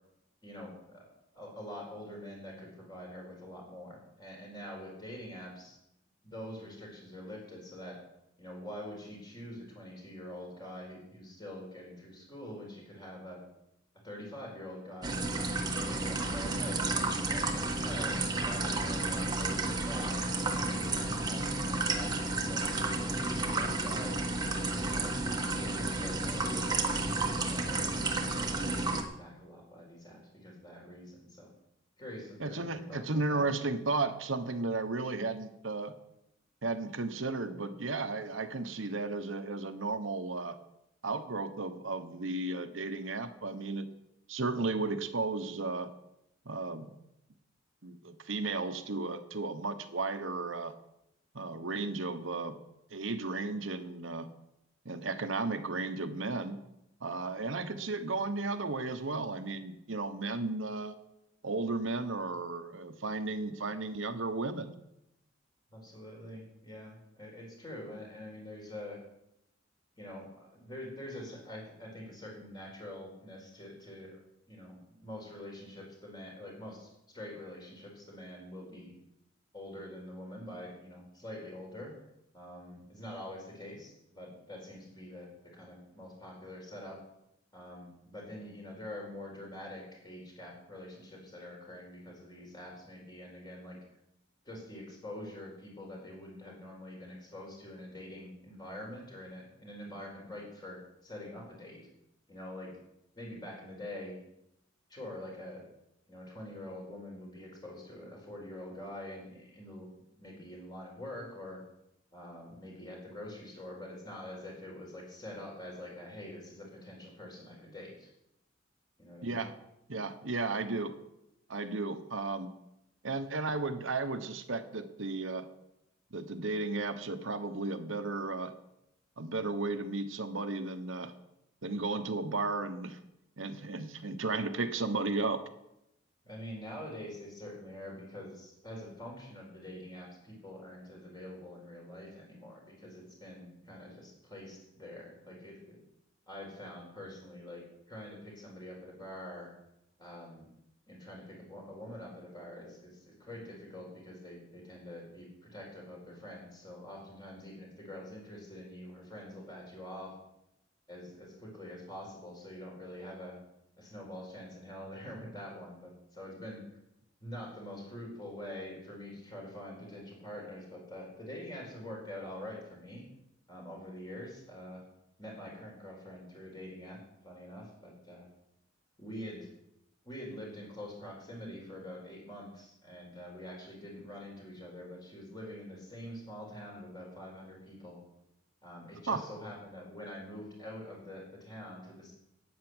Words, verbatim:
you know, a, a lot older men that could provide her with a lot more. And, and now with dating apps, those restrictions are lifted so that, you know, why would she choose a twenty-two-year-old guy who's still getting through school when she could have a, a thirty-five-year-old guy? It's an, it's an interesting thought, something that I really hadn't uh, hadn't considered, but yeah, I, I can see that as a as a normal uh, outgrowth of of the uh, dating app. I mean, it certainly would expose uh, uh, females to a to a much wider uh, uh, range of uh, age range and uh, and economic range of men, uh, and I could see it going the other way as well. I mean, you know, men. Uh, older men are finding finding younger women. Absolutely, yeah, it's true. And I mean, there's a, you know, there, there's a, I, I think a certain naturalness to, to, you know, most relationships, the man, like most straight relationships, the man will be older than the woman by, you know, slightly older. Um, it's not always the case, but that seems to be the, the kind of most popular setup. Um, but then, you know, there are more dramatic age gap relationships that are occurring because of these apps maybe. And again, like just the exposure of people that they wouldn't have normally been exposed to in a dating environment or in a, in an environment right for setting up a date. You know, like maybe back in the day, sure, like a, you know, a twenty year old woman would be exposed to a forty year old guy in, in maybe in line of work or Um, maybe at the grocery store, but it's not as if it was like set up as like a, hey, this is a potential person I could date. You know what yeah, I mean? yeah, yeah, I do, I do, um, and and I would I would suspect that the uh, that the dating apps are probably a better uh, a better way to meet somebody than uh, than going to a bar and and, and and trying to pick somebody up. I mean, nowadays they certainly are, because as a function of the dating apps, people aren't as available in real life anymore because it's been kind of just placed there. Like it, I've found personally, like trying to pick somebody up at a bar um, and trying to pick a, a woman up at a bar is, is, is quite difficult because they, they tend to be protective of their friends. So oftentimes, even if the girl's interested in you, her friends will bat you off as, as quickly as possible, so you don't really have a a snowball's chance in hell there with that one. But so it's been not the most fruitful way for me to try to find potential partners, but the, the dating apps have worked out all right for me um, over the years. Uh, met my current girlfriend through a dating app, funny enough, but uh, we had we had lived in close proximity for about eight months, and uh, we actually didn't run into each other, but she was living in the same small town of about five hundred people. Um, it just so happened that when I moved out of the, the town to this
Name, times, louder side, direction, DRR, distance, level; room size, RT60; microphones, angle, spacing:
voice 1, 0.4-5.8 6.2-8.0 8.4-13.4 14.0-15.5 15.8-20.2 20.5-22.7 23.4-24.3 24.8-31.5 32.0-33.5 65.7-69.0 69.9-74.2 74.5-78.9 79.5-81.9 82.3-87.0 87.5-93.8 94.4-101.8 102.3-102.7 103.2-104.2 104.9-105.6 106.1-109.9 110.2-111.6 112.1-118.1 119.0-119.5 136.2-145.8 146.3-149.5 150.0-150.4 150.9-160.2 160.9-163.4 163.8-166.6 167.2-173.0 173.5-174.8 175.2-178.3 179.0-179.5 180.0-188.0 188.6-192.1, left 1 dB, 20° left, -1 dB, 4.6 m, -45 dB
sound 1, 15.0-29.0, right 2 dB, 20° right, 1.4 m, -32 dB
voice 2, 32.4-35.9 36.6-40.5 41.0-43.9 44.3-45.9 46.5-46.9 47.8-50.7 51.3-52.6 52.9-54.3 54.8-56.6 57.0-60.9 61.4-64.7 119.2-119.5 119.9-121.0 121.5-122.5 123.0-125.5 126.1-128.5 129.2-131.1 131.6-133.0 133.4-135.4 189.1-189.2, right 3 dB, 80° right, 10 dB, 1.1 m, -34 dB
10.5 x 9.3 x 8.0 m, 0.85 s
head